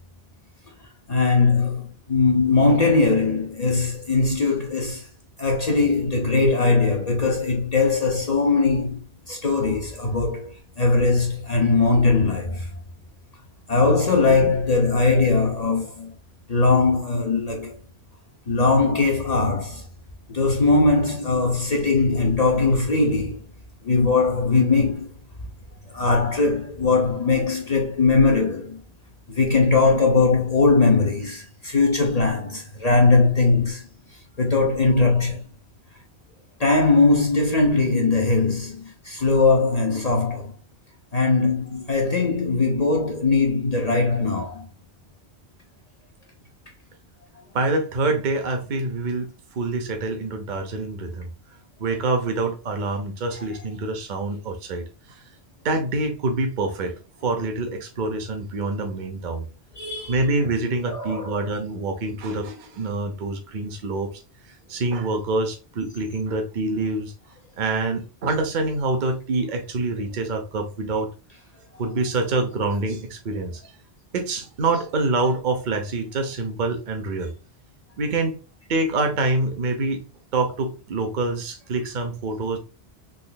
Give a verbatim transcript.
And uh, m- mountaineering is institute is actually the great idea because it tells us so many stories about Everest and mountain life. I also like the idea of long, uh, like long cave hours. Those moments of sitting and talking freely, we wa- we make our trip what makes trip memorable. We can talk about old memories, future plans, random things without interruption. Time moves differently in the hills, slower and softer. And I think we both need the right now. By the third day, I feel we will fully settle into Darjeeling rhythm. Wake up without alarm, just listening to the sound outside. That day could be perfect for little exploration beyond the main town. Maybe visiting a tea garden, walking through the uh, those green slopes, seeing workers pl- picking the tea leaves, and understanding how the tea actually reaches our cup without would be such a grounding experience. It's not a loud or flashy, just simple and real. We can take our time, maybe talk to locals, click some photos,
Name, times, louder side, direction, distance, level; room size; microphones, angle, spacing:
voice 1, 1.1-5.1 5.4-12.7 13.7-16.2 16.5-17.8 18.5-19.8 20.3-23.4 23.8-25.1 25.9-28.8 29.3-33.8 34.4-35.4 36.6-40.5 41.1-44.7 59.8-60.2 60.9-61.4, left 3 dB, 45° left, 0.7 m, -20 dB
voice 2, 47.5-51.3 51.8-55.2 55.6-59.5 60.1-64.1 64.5-67.1 67.6-71.1 71.8-73.6 74.1-77.3 78.0-78.4 78.7-80.0 80.3-82.6, right 2 dB, 50° right, 0.9 m, -26 dB
3.8 x 3.1 x 2.3 m
omnidirectional pair, 1.1 m